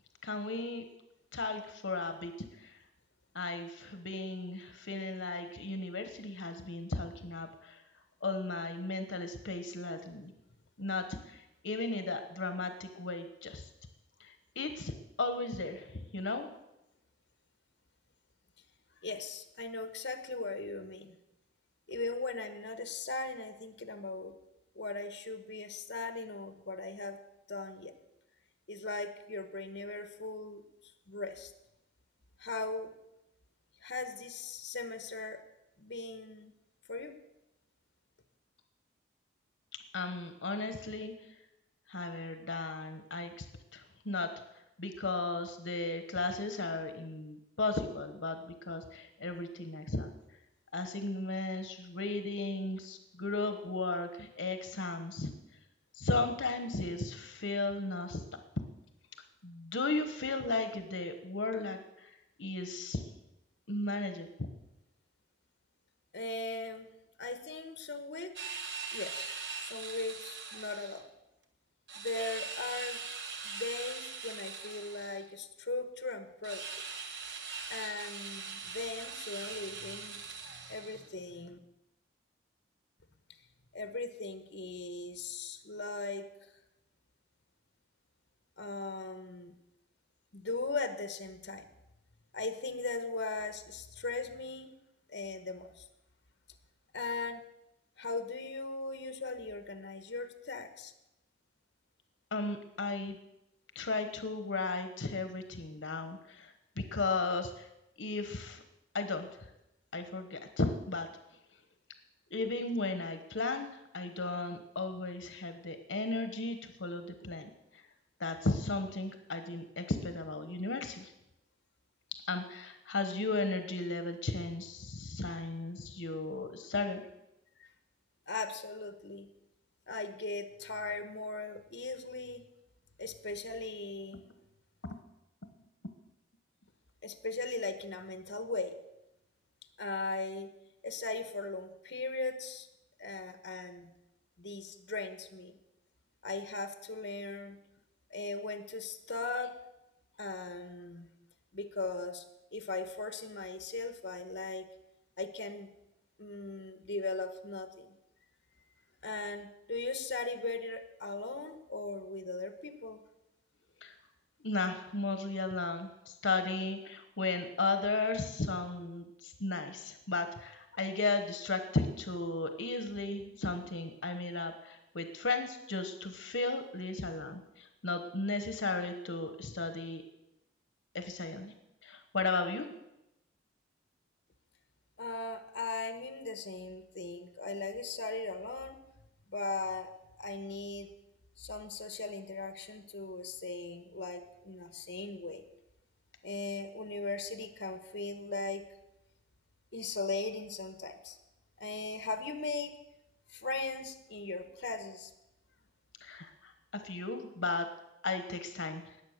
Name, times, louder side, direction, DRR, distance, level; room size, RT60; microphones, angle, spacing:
voice 1, 0.2-0.9 1.3-2.3 2.6-2.8 3.3-7.8 8.2-10.3 10.8-13.7 14.2-16.5 39.9-41.1 41.9-43.5 43.7-44.3 44.8-50.1 50.7-55.3 56.0-58.2 59.4-62.1 62.4-63.0 63.7-64.3 102.3-103.2 103.7-107.7 108.0-108.6 108.9-109.5 109.9-111.1 112.3-117.8 118.2-121.1 122.3-127.0 163.8-164.0 164.4-180.0 180.9-181.5 181.8-182.7 206.0-207.7 208.0-209.0, left 3 dB, 85° left, 8 dB, 1.1 m, -35 dB
voice 2, 19.0-21.2 21.9-24.3 24.7-27.2 27.5-27.9 28.7-30.6 31.1-31.5 32.4-32.9 33.8-35.4 35.8-36.5 36.9-37.2 66.1-66.9 67.2-68.4 68.9-69.4 69.6-71.1 71.9-73.0 73.4-76.6 77.7-80.2 80.5-81.6 83.7-86.3 88.6-89.5 90.3-91.6 92.3-94.7 95.1-95.8 96.9-97.4 98.0-100.9 127.6-127.7 128.3-129.3 129.9-132.4 133.0-134.2 137.0-138.8 139.8-140.5 140.8-142.7 143.0-143.9 144.4-145.6 146.2-147.6 148.1-149.6 150.2-151.1 151.5-152.2 152.5-154.7 155.2-155.7 156.2-157.9 159.0-163.0 185.0-188.8 189.3-189.9 190.2-190.9 191.4-195.4 196.2-198.7 199.7-201.2 201.6-202.7 203.3-205.1, left 3 dB, 70° left, 9 dB, 1.2 m, -38 dB
sound 1, 68.4-71.0 71.9-75.3 76.4-81.1, right 5 dB, 70° right, 1.6 m, -42 dB
19.5 x 7.6 x 6.6 m, 0.89 s
head